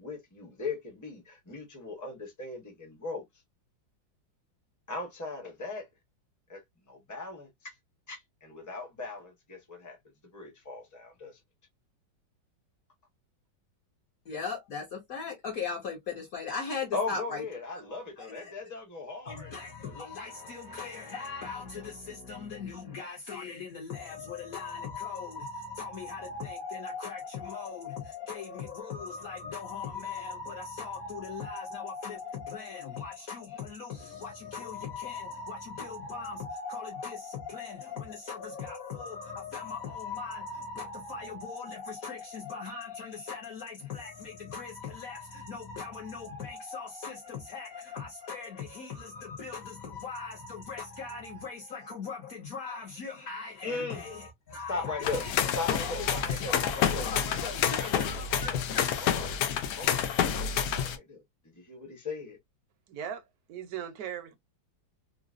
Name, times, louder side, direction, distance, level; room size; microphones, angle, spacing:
voice 1, 0.0-3.2 4.9-5.9 6.5-7.8 8.1-10.0 10.3-11.4 16.9-19.5 19.9-20.1 53.6-54.1 54.7-55.2 55.5-58.6 59.0-59.3 59.7-62.4, left 3 dB, 15° left, 0.6 m, -38 dB
voice 2, 14.3-17.4 18.2-18.5 19.3-55.5 55.8-58.9, left 5 dB, 55° left, 1.1 m, -39 dB
sound 1, 55.0-61.0, left 8 dB, 80° left, 0.8 m, -29 dB
voice 3, 62.9-64.3, right 9 dB, 65° right, 1.0 m, -39 dB
3.9 x 2.0 x 2.4 m
omnidirectional pair, 2.1 m